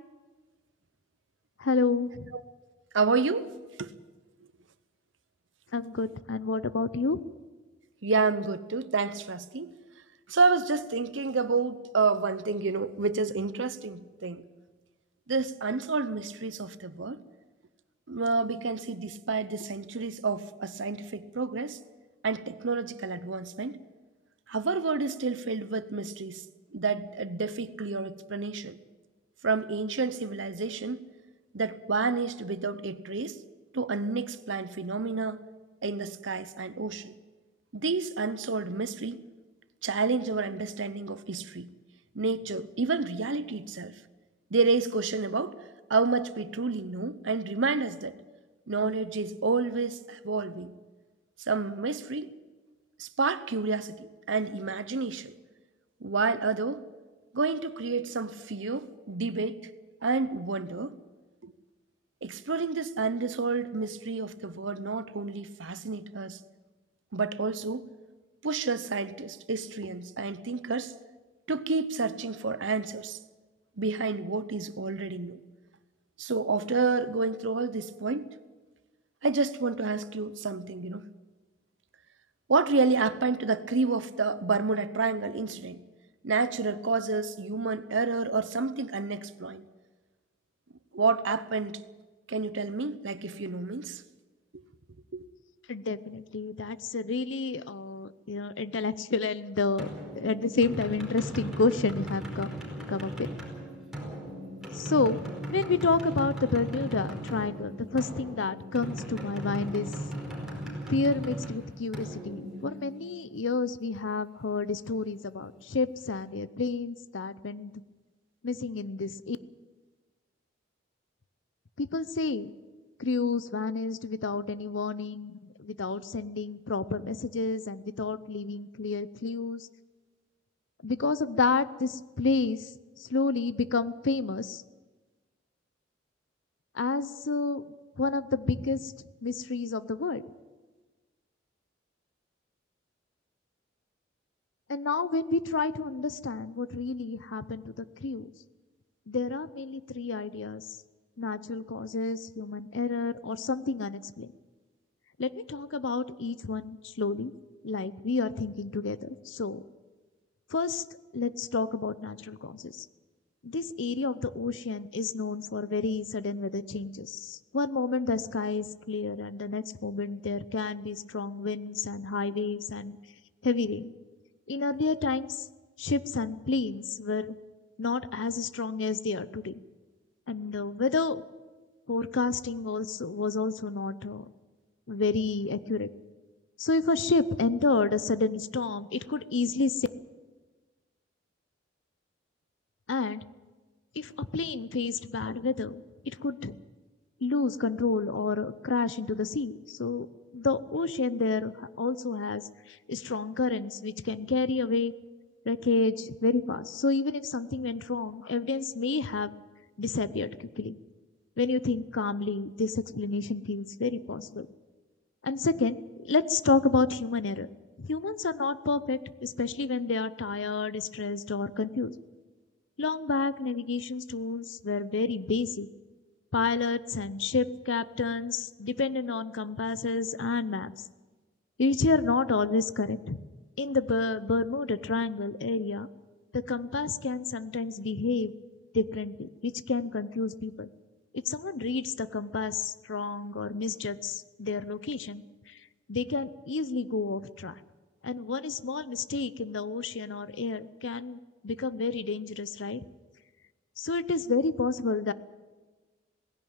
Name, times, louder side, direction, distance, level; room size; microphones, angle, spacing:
voice 1, 1.6-2.3 5.7-7.2 95.7-99.9 100.2-102.5 102.9-103.1 104.7-105.2 105.5-109.9 110.9-117.7 118.4-119.4 121.8-122.5 123.0-129.7 130.8-132.7 133.0-134.6 136.7-137.6 138.0-138.9 139.2-140.2 144.7-148.3 149.1-150.6 151.2-154.3 155.2-157.3 157.6-159.6 160.5-160.8 161.1-162.9 163.4-173.0 173.4-173.9 174.5-175.4 175.8-177.3 177.8-179.6 180.3-181.2 181.9-184.3 184.9-185.9 186.6-189.9 192.9-193.2 194.0-196.6 197.2-200.1 200.3-202.4 202.7-204.9 205.4-209.3 209.8-210.7 211.4-214.5 215.2-217.5 217.8-221.9 222.8-225.7 226.3-230.7 231.6-233.2 233.6-235.9 236.3-238.3 238.7-240.7 241.1-245.2 245.9-247.5 248.0-252.8 253.8-255.1, left 4 dB, 85° left, 0.7 m, -30 dB
voice 2, 2.9-3.5 3.8-3.9 8.0-9.7 10.3-14.5 15.3-17.2 18.1-21.8 22.2-23.8 24.5-26.4 26.7-28.8 29.4-31.1 31.5-33.4 33.7-35.4 35.8-37.1 37.7-39.2 39.8-41.7 42.1-43.9 44.5-45.5 45.9-48.2 48.7-50.7 51.5-52.3 53.0-55.3 56.0-56.8 57.3-59.6 60.0-60.9 61.4-61.5 62.2-66.4 67.1-67.8 68.4-70.9 71.5-73.2 73.8-75.4 76.2-78.3 79.2-81.0 82.5-85.8 86.2-89.6 90.9-91.8 92.3-94.0 95.1-95.2, right 4 dB, 90° right, 0.9 m, -29 dB
sound 1, 99.8-113.3, right 1 dB, 5° right, 5.1 m, -38 dB
18.0 x 16.5 x 9.0 m
head